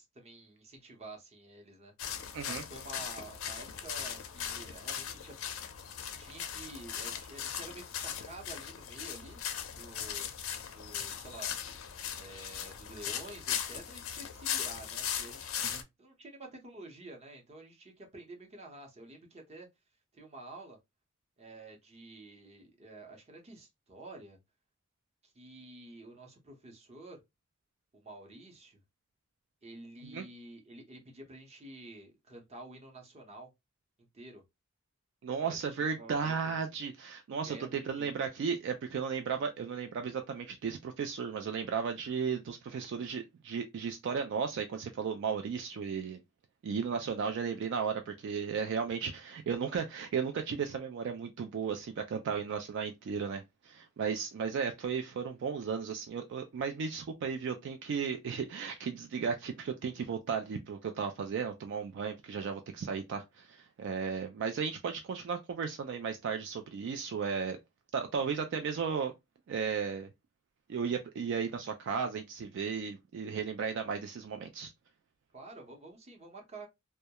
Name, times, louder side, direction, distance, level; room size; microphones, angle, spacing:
voice 1, 0.0-5.3 6.2-9.4 9.8-10.3 10.7-11.5 12.1-15.5 16.0-19.7 20.1-20.8 21.4-24.4 25.2-27.2 27.9-28.8 29.6-33.5 34.1-34.4 35.4-36.6 37.4-38.1 75.3-76.7, right 2 dB, 30° right, 0.7 m, -50 dB
sound 1, 2.0-15.8, left 8 dB, 75° left, 0.5 m, -39 dB
voice 2, 35.2-46.2 46.6-67.6 67.9-69.1 69.5-70.1 70.7-74.7, right 6 dB, 60° right, 0.3 m, -35 dB
2.2 x 2.1 x 2.8 m
head